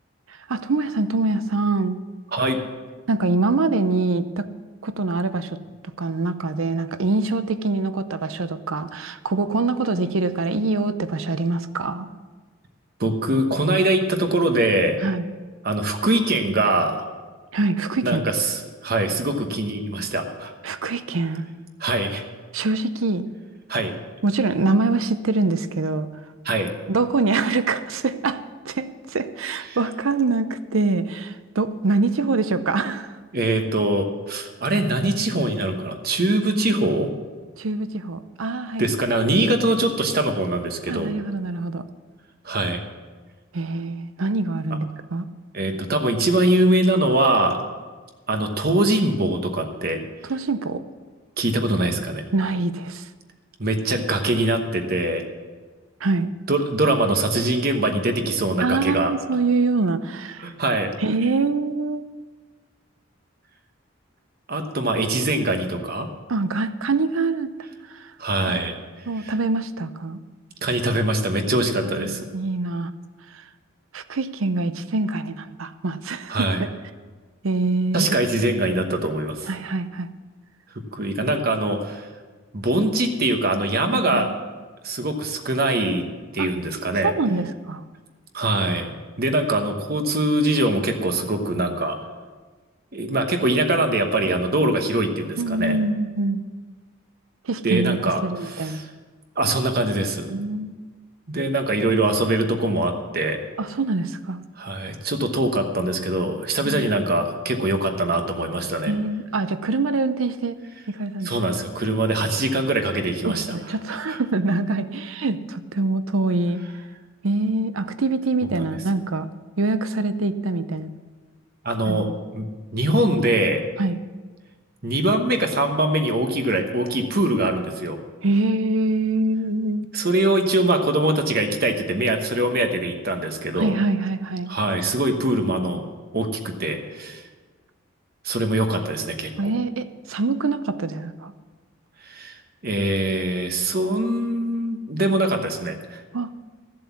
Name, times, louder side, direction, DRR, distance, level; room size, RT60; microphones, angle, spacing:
voice 1, 0.5-2.0 3.1-4.5 4.8-5.6 5.8-12.1 15.0-15.3 17.5-18.2 20.6-21.4 22.5-23.3 24.2-26.1 26.9-33.1 37.6-38.9 40.9-41.9 43.5-45.3 50.3-50.8 52.3-53.1 56.0-56.3 58.6-60.4 61.0-62.0 66.3-67.5 67.9-68.1 69.1-70.2 71.8-72.9 73.9-76.7 77.4-78.1 79.5-80.1 83.9-84.3 86.4-86.5 87.0-87.8 95.4-96.4 97.4-98.8 100.3-100.7 103.6-104.4 106.6-106.9 108.9-110.6 110.9-111.4 113.2-116.6 117.2-119.3 119.6-121.0 121.9-122.2 123.8-124.0 128.2-129.9 133.6-134.5 139.4-141.3 146.1-146.3, right 3 dB, 75° right, 13 dB, 0.7 m, -24 dB
voice 2, 13.0-15.0 15.6-17.0 18.0-20.5 21.8-22.2 23.7-23.9 26.4-26.7 29.7-29.8 33.3-37.1 38.8-41.1 42.4-42.8 45.5-47.6 48.3-50.0 51.4-52.2 53.6-55.2 56.5-59.1 60.4-60.9 64.5-66.1 68.2-68.7 69.2-69.3 70.6-72.2 76.3-76.6 77.9-79.5 80.9-82.1 82.5-84.3 84.8-86.1 86.3-87.1 88.3-92.0 92.9-95.8 97.6-98.9 99.4-100.3 101.3-103.4 104.6-108.9 111.2-113.6 114.1-114.2 121.6-122.1 122.3-122.4 122.7-123.6 124.8-128.0 129.9-133.8 134.5-135.8 136.1-137.2 138.2-139.5 142.0-146.0, right 1 dB, 45° right, 5 dB, 1.1 m, -23 dB
14.5 x 7.7 x 7.1 m, 1.4 s
head